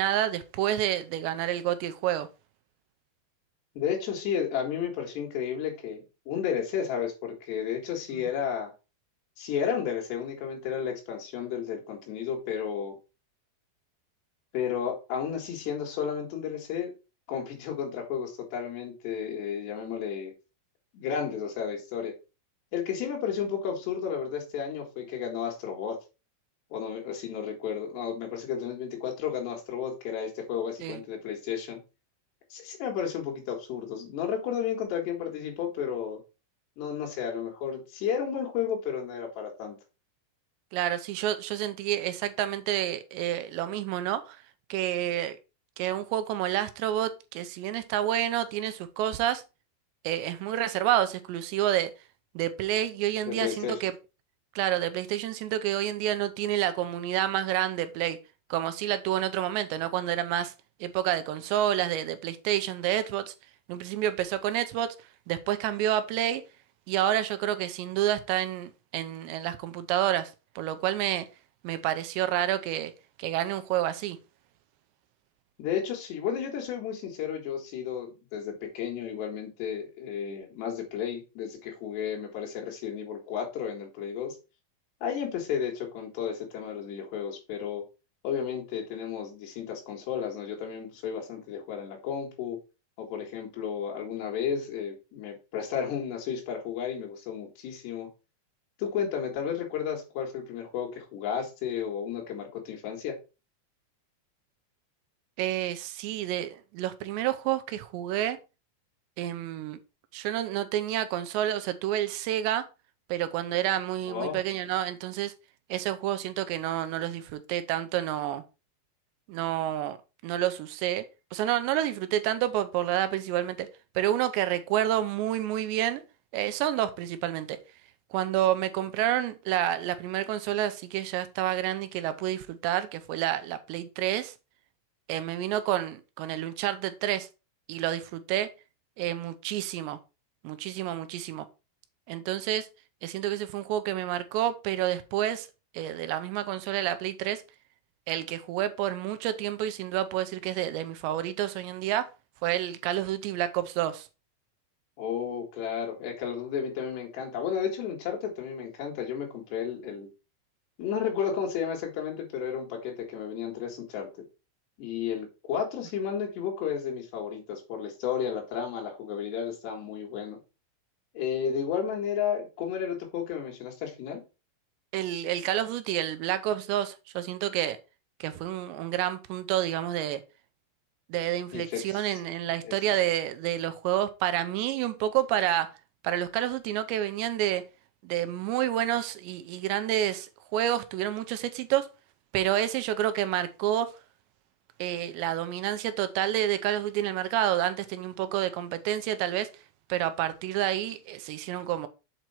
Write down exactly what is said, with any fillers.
nada después de, de ganar el GOTY el juego. De hecho, sí, a mí me pareció increíble que un D L C, ¿sabes? Porque de hecho sí era, sí era un D L C, únicamente era la expansión del, del contenido, pero, pero aún así siendo solamente un D L C, compitió contra juegos totalmente, eh, llamémosle, grandes, o sea, de historia. El que sí me pareció un poco absurdo, la verdad, este año fue que ganó Astro Bot. O no, si no recuerdo. No, me parece que en dos mil veinticuatro ganó Astro Bot, que era este juego básicamente sí. de PlayStation. Sí, sí me pareció un poquito absurdo. No recuerdo bien contra quién participó, pero no, no sé, a lo mejor sí era un buen juego, pero no era para tanto. Claro, sí, yo, yo sentí exactamente eh, lo mismo, ¿no? Que, que un juego como el Astro Bot, que si bien está bueno, tiene sus cosas, eh, es muy reservado, es exclusivo de, de Play, y hoy en de día siento que, claro, de PlayStation siento que hoy en día no tiene la comunidad más grande de Play, como sí la tuvo en otro momento, ¿no? Cuando era más época de consolas, de, de PlayStation, de Xbox. En un principio empezó con Xbox, después cambió a Play, y ahora yo creo que sin duda está en, en, en las computadoras, por lo cual me, me pareció raro que, que gane un juego así. De hecho, sí. Bueno, yo te soy muy sincero, yo he sido desde pequeño igualmente eh, más de Play, desde que jugué, me parece, Resident Evil cuatro en el Play dos. Ahí empecé, de hecho, con todo ese tema de los videojuegos, pero obviamente tenemos distintas consolas, ¿no? Yo también soy bastante de jugar en la compu, o por ejemplo, alguna vez eh, me prestaron una Switch para jugar y me gustó muchísimo. Tú cuéntame, tal vez recuerdas cuál fue el primer juego que jugaste o uno que marcó tu infancia. Eh, sí, de los primeros juegos que jugué, em, yo no, no tenía consola, o sea, tuve el Sega, pero cuando era muy, muy Oh, pequeño, ¿no? Entonces, esos juegos siento que no, no los disfruté tanto, no, no, no los usé. O sea, no, no los disfruté tanto por, por la edad principalmente, pero uno que recuerdo muy, muy bien, eh, son dos principalmente. Cuando me compraron la, la primera consola, así que ya estaba grande y que la pude disfrutar, que fue la, la Play tres. Eh, me vino con, con el Uncharted tres y lo disfruté eh, muchísimo, muchísimo, muchísimo. Entonces, eh, siento que ese fue un juego que me marcó, pero después eh, de la misma consola de la Play tres, el que jugué por mucho tiempo y sin duda puedo decir que es de, de mis favoritos hoy en día, fue el Call of Duty Black Ops dos. oh, claro. El Call of Duty a mí también me encanta. Bueno, de hecho el Uncharted también me encanta. Yo me compré el, el- no recuerdo cómo se llama exactamente, pero era un paquete que me venían tres Uncharted. Y el cuatro, si mal no equivoco, es de mis favoritos. Por la historia, la trama, la jugabilidad está muy bueno. Eh, de igual manera, ¿cómo era el otro juego que me mencionaste al final? El, el Call of Duty, el Black Ops dos, yo siento que, que fue un, un gran punto, digamos, de, de, de inflexión en, Inflex. en la historia Eso. de, de los juegos para mí y un poco para, para los Call of Duty, ¿no? Que venían de, de muy buenos y, y grandes juegos, tuvieron muchos éxitos, pero ese yo creo que marcó eh, la dominancia total de, de Call of Duty en el mercado. Antes tenía un poco de competencia tal vez, pero a partir de ahí eh, se hicieron como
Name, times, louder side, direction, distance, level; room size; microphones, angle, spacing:
voice 1, 0.0-2.3 30.8-31.0 40.7-44.4 44.7-45.4 45.8-49.4 50.0-51.9 52.4-53.9 54.6-58.2 58.5-60.5 60.8-63.3 63.7-65.0 65.3-66.4 66.9-71.3 71.6-72.9 73.2-74.2 105.4-108.4 109.2-109.8 110.1-112.7 113.1-115.3 115.7-118.4 119.3-120.0 120.2-121.0 121.3-123.7 124.0-126.0 126.3-127.6 128.1-134.3 135.1-137.3 137.7-138.5 139.0-140.0 140.4-141.5 142.1-142.7 143.0-145.5 145.7-147.4 148.1-152.1 152.4-154.1 174.9-177.8 178.2-180.2 181.1-185.7 186.0-187.6 188.0-191.9 192.3-193.9 194.8-199.5 199.9-201.9, right 12 dB, 85° right, 2.9 m, -29 dB
voice 2, 3.8-8.7 9.4-13.0 14.5-16.9 17.3-20.3 20.9-22.1 22.7-26.0 26.7-31.8 32.5-36.2 36.8-39.8 53.2-53.8 75.6-84.4 85.0-87.8 88.2-92.6 93.0-98.1 98.8-103.2 114.1-114.4 155.0-160.1 160.8-164.1 164.8-170.4 171.1-174.2 181.5-182.0 182.6-182.7, left 8 dB, 75° left, 4.0 m, -32 dB
8.0 x 4.6 x 4.3 m
omnidirectional pair, 5.1 m